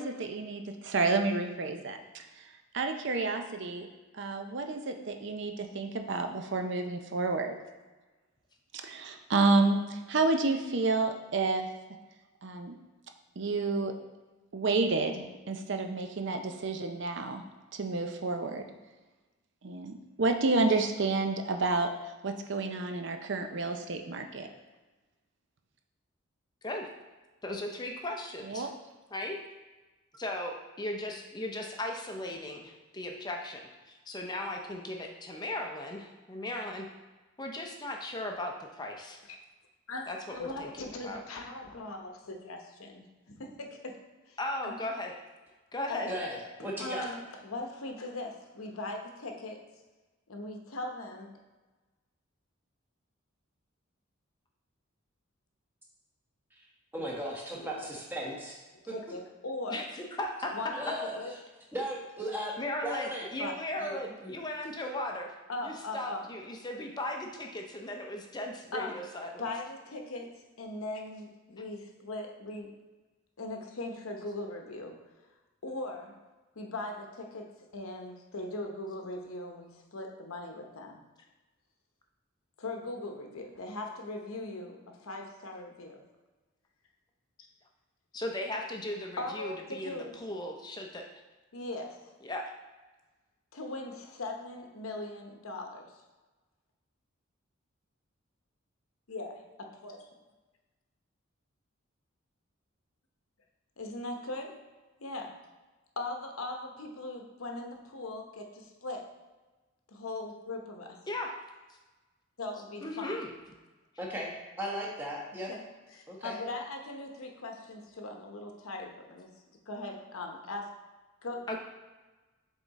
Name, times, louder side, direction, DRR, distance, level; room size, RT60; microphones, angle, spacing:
voice 1, 0.0-2.5 2.7-3.9 4.1-7.6 8.8-11.7 12.4-12.7 13.4-13.9 14.5-17.4 17.7-18.6 19.6-21.9 22.2-24.5 28.5-28.7, right 3 dB, 55° right, 6 dB, 0.6 m, -30 dB
voice 2, 27.4-28.7 29.1-29.4 30.2-33.6 33.9-36.9 37.4-39.2 40.1-40.7 41.0-41.2 44.4-45.1 45.7-46.1 59.7-60.5 62.6-65.3 65.6-69.3 88.1-91.0 92.2-92.4 111.1-111.3 112.8-113.3 121.5-121.6, left 1 dB, 20° left, 2 dB, 0.6 m, -37 dB
voice 3, 39.9-44.0 44.3-44.4 44.6-44.8 45.9-46.1 46.6-49.6 50.3-51.3 57.6-57.9 58.7-59.9 60.5-61.3 63.4-63.6 65.5-66.3 68.7-69.0 69.4-70.3 70.6-72.7 73.4-75.0 75.6-76.2 76.6-81.0 82.6-86.0 89.2-90.1 91.5-92.1 93.5-95.9 99.1-100.1 103.8-104.6 105.0-105.4 106.0-109.1 109.9-111.0 112.4-113.1 115.5-115.7 115.9-119.3 119.7-120.8 121.2-121.6, left 2 dB, 85° left, 3 dB, 0.9 m, -40 dB
voice 4, 46.1-47.1 56.6-56.7 56.9-58.6 60.8-61.2 61.7-63.3 63.8-63.9 64.2-64.3 114.0-114.3 114.6-115.5 116.1-116.4, equal, 10° right, -3 dB, 1.2 m, -36 dB
7.2 x 3.7 x 4.1 m, 1.2 s
head